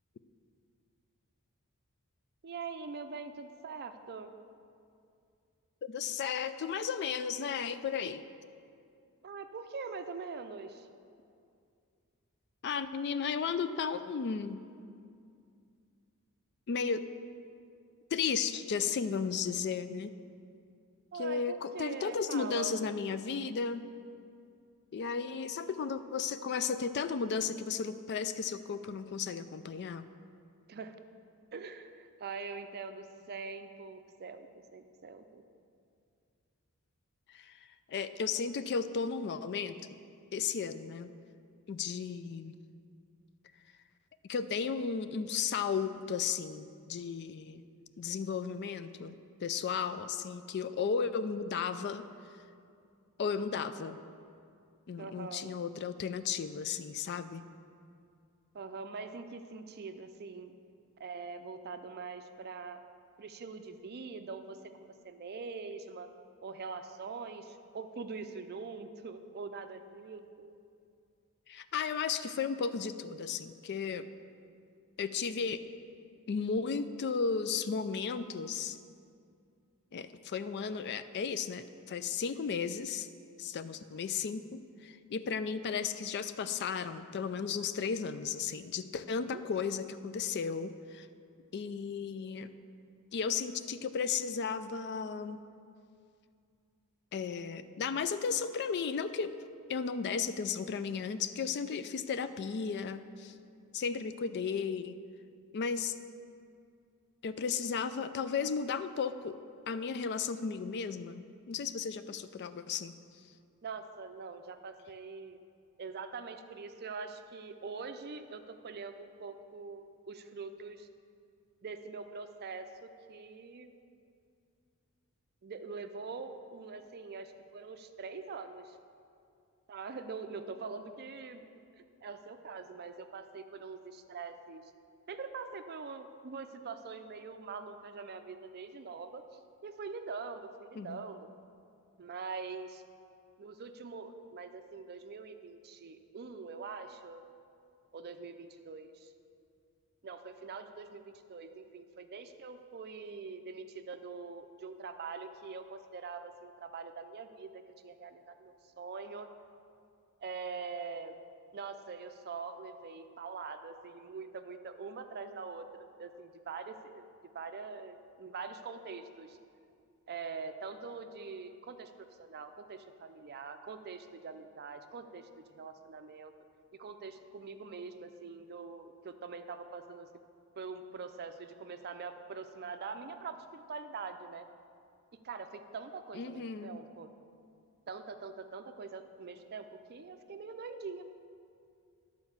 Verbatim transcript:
E aí, meu bem, tudo certo? Tudo certo, mais ou menos, né? E por aí. Ah, por que mais ou menos? Ah, menina, eu ando tão meio triste, assim, vamos dizer, né? Ai, Que por co- teve quê? tantas mudanças Fala. na minha vida, e aí, sabe quando você começa a ter tanta mudança que você não, parece que seu corpo não consegue acompanhar? Ai, eu entendo cem por cento, cem por cento. É, eu sinto que eu tô num momento, esse ano, né? De que eu tenho um, um salto assim de desenvolvimento pessoal, assim, que ou eu mudava ou eu mudava. Não, não tinha Aham, outra alternativa, assim, sabe? aham. Mas em que sentido, assim? É, voltado mais para o estilo de vida, ou você com você mesma, ou relações, ou tudo isso junto, ou nada disso? Ah, eu acho que foi um pouco de tudo, assim, porque eu tive muitos momentos. É, foi um ano, é, é isso, né? Faz cinco meses, estamos no mês cinco, e pra mim parece que já se passaram pelo menos uns três anos, assim, de tanta coisa que aconteceu. E, e eu senti que eu precisava dar mais atenção pra mim. Não que eu não desse atenção pra mim antes, porque eu sempre fiz terapia, sempre me cuidei, mas eu precisava talvez mudar um pouco a minha relação comigo mesma. Não sei se você já passou por algo assim. Nossa, não, já passei exatamente por isso. Eu acho que hoje eu tô colhendo um pouco os frutos desse meu processo que de- levou, um, assim, acho que foram uns três anos, tá? Não, não tô falando que é o seu caso, mas eu passei por uns estresses. Sempre passei por um- umas situações meio malucas na minha vida desde nova e fui lidando, fui Uhum. lidando. Mas nos últimos, mas assim, dois mil e vinte e um, eu acho, ou dois mil e vinte e dois. Não, foi final de dois mil e vinte e dois, enfim, foi desde que eu fui demitida do, de um trabalho que eu considerava assim o trabalho da minha vida, que eu tinha realizado meu sonho. É, Nossa, eu só levei paulada, assim, muita, muita, uma atrás da outra, assim, de várias, de várias, em vários contextos. É, tanto de contexto profissional, contexto familiar, contexto de amizade, contexto de relacionamento e contexto comigo mesma, assim, do que eu também estava passando assim, por um processo de começar a me aproximar da minha própria espiritualidade, né? E, cara, foi tanta coisa ao mesmo Uhum. tempo, tanta, tanta, tanta coisa ao mesmo tempo, que eu fiquei meio doidinha.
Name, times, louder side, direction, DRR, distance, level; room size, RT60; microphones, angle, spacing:
voice 1, 2.4-4.3 9.2-10.9 21.1-22.8 30.7-31.0 31.5-35.4 55.0-55.5 58.5-60.5 61.0-62.8 63.2-66.1 66.4-70.5 89.2-89.4 104.5-104.6 113.6-115.4 115.8-120.9 121.6-123.7 125.4-128.8 129.7-134.6 135.1-139.2 139.6-141.3 142.0-142.8 143.4-147.2 147.9-149.1 150.0-159.3 160.2-161.2 161.5-167.1 167.3-169.4 170.1-171.9 172.2-176.3 176.8-180.1 180.6-184.5 185.2-187.1 187.9-191.0, right 4 dB, 45° right, 8 dB, 0.5 m, -43 dB
voice 2, 5.8-8.2 12.6-14.6 16.7-17.0 18.1-20.1 21.2-23.9 24.9-30.1 37.3-37.6 37.9-40.0 40.3-41.1 41.7-42.6 44.3-47.6 48.0-52.1 53.2-54.0 54.9-57.4 71.5-74.1 75.0-75.6 76.3-78.8 79.9-83.1 83.4-91.1 91.5-92.5 93.1-95.4 97.1-99.4 99.7-103.3 103.7-105.0 105.5-106.0 107.2-109.4 109.7-112.9 140.8-141.1 186.1-186.8, left 6 dB, 50° left, 12 dB, 0.3 m, -34 dB
10.5 x 4.5 x 7.2 m, 2.4 s
head